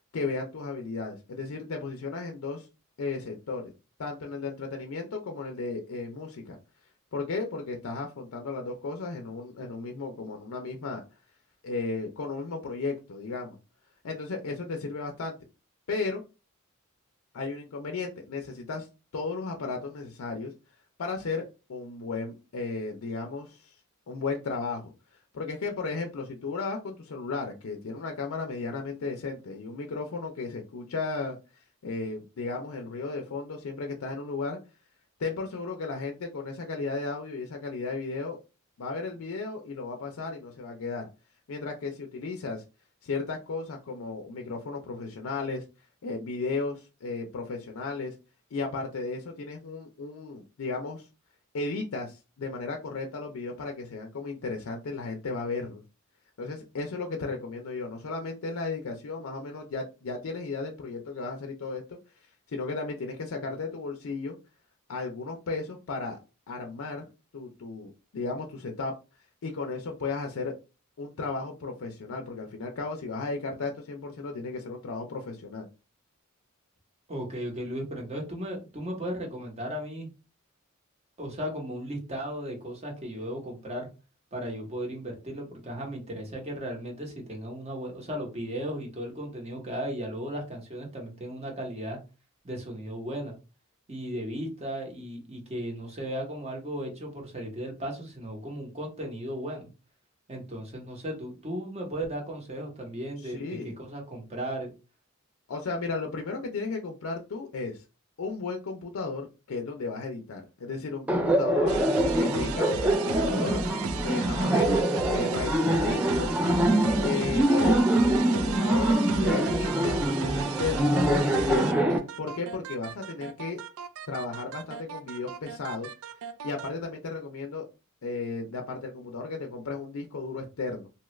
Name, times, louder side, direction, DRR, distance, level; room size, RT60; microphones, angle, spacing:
voice 1, 0.1-2.7 3.0-3.7 4.0-6.6 7.1-11.0 11.6-13.6 14.0-15.4 15.9-16.2 17.3-18.9 19.1-20.5 21.0-23.8 24.1-24.9 25.3-31.4 31.8-34.6 35.2-38.4 38.8-41.1 41.5-42.6 43.0-45.6 46.0-48.2 48.5-51.1 51.5-55.8 56.4-62.0 62.5-64.4 64.9-66.2 66.5-67.1 67.3-68.9 69.4-70.5 71.0-75.7 103.2-103.7 105.5-107.8 108.2-111.8 112.2-113.6 114.0-116.3 117.0-121.8 122.2-123.6 124.1-125.9 126.4-127.7 128.0-130.9, left 4 dB, 75° left, 3 dB, 0.5 m, -34 dB
voice 2, 77.1-80.1 81.2-83.9 84.3-92.0 92.4-93.3 93.9-99.7 100.3-104.7, equal, 30° right, 1 dB, 0.9 m, -36 dB
Laughter, 111.1-122.0, right 1 dB, 5° right, 0.3 m, -24 dB
sound 1, 111.7-126.7, right 5 dB, 80° right, 0.4 m, -35 dB
2.8 x 2.3 x 3.1 m, 0.30 s
head